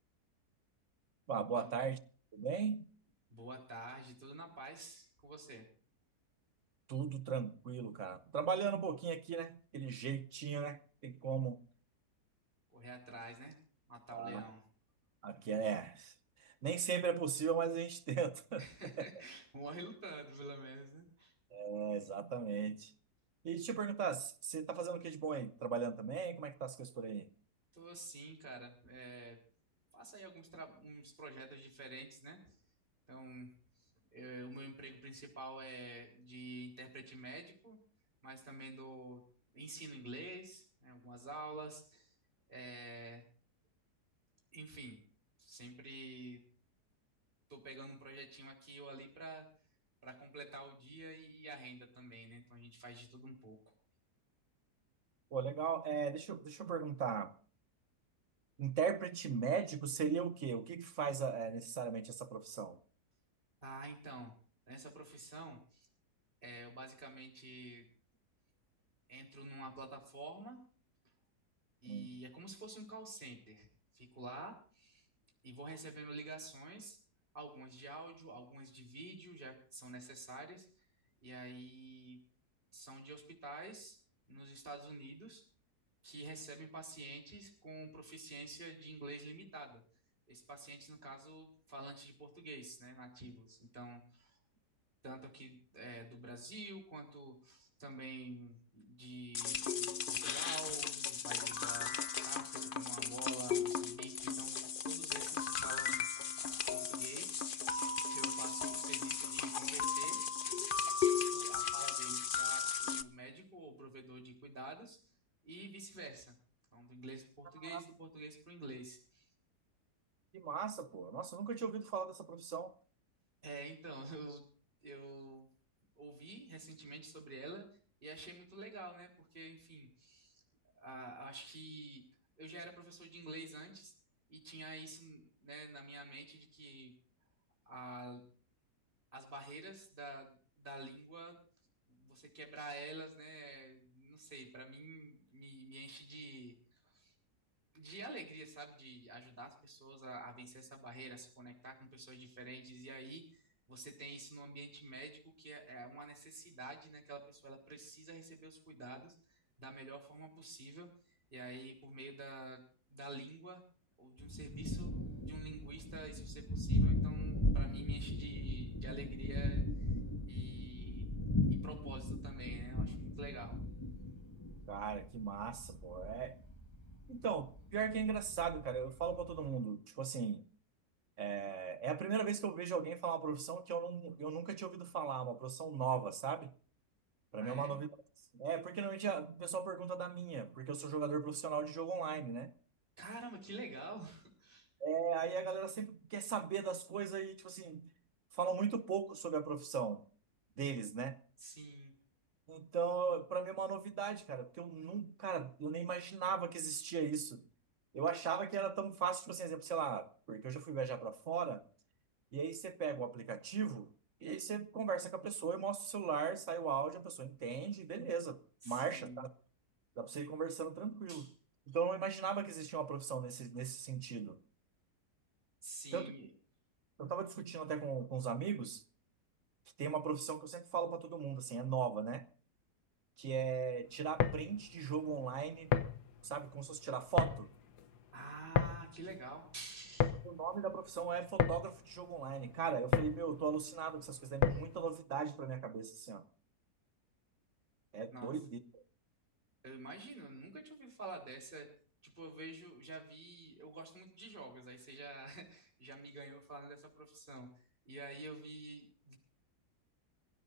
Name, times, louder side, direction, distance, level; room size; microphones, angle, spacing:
voice 1, 1.3-2.0 2.3-2.9 6.9-11.6 14.1-14.5 15.2-16.1 16.4-18.7 21.5-22.9 23.4-27.3 55.3-57.3 58.6-62.8 71.9-72.1 117.7-117.8 120.3-122.7 174.7-176.4 177.1-180.4 181.2-186.5 187.3-187.9 188.3-192.5 194.8-197.9 198.3-200.0 200.6-201.2 202.5-207.5 207.9-211.6 212.3-213.9 214.2-219.3 220.0-221.3 221.7-224.4 225.9-226.1 227.0-228.8 229.8-232.2 233.2-235.7 236.2-237.5 240.2-246.2 247.9-248.8, right 6 dB, 50° right, 1.1 m, -38 dB
voice 2, 3.3-5.7 12.7-13.6 13.9-14.6 18.6-21.3 27.7-29.4 29.9-32.6 33.1-33.5 34.1-37.8 38.2-39.2 39.5-42.1 42.5-43.2 44.5-45.0 45.4-46.4 47.5-49.4 50.0-53.6 63.6-64.3 64.7-65.9 66.4-67.8 69.1-70.6 71.8-73.7 73.9-75.1 75.4-77.0 77.3-80.7 81.2-82.2 82.7-84.0 84.3-85.5 86.0-89.8 90.3-94.4 95.0-101.9 102.2-104.6 104.8-106.0 106.7-107.4 108.1-110.2 111.3-115.0 115.4-116.4 116.7-119.3 123.4-124.4 124.8-125.5 126.0-127.7 128.0-130.4 130.8-132.0 132.4-133.9 134.3-136.9 137.7-138.2 139.1-141.3 141.9-147.1 147.7-162.6 162.9-163.6 164.0-164.9 165.2-170.0 170.3-171.1 171.5-173.6 187.3-187.8 193.0-194.7 201.4-201.9 218.6-219.2 221.1-221.3 225.6-226.3 238.1-240.2 248.1-248.4 249.6-251.7 252.0-259.2, right 2 dB, 30° right, 4.0 m, -49 dB
sound 1, 99.3-113.0, left 6 dB, 45° left, 0.7 m, -36 dB
Thunder, 164.2-179.5, left 1 dB, 15° left, 2.0 m, -38 dB
sound 2, 234.0-244.9, left 8 dB, 75° left, 1.5 m, -36 dB
26.0 x 16.0 x 2.6 m
omnidirectional pair, 1.8 m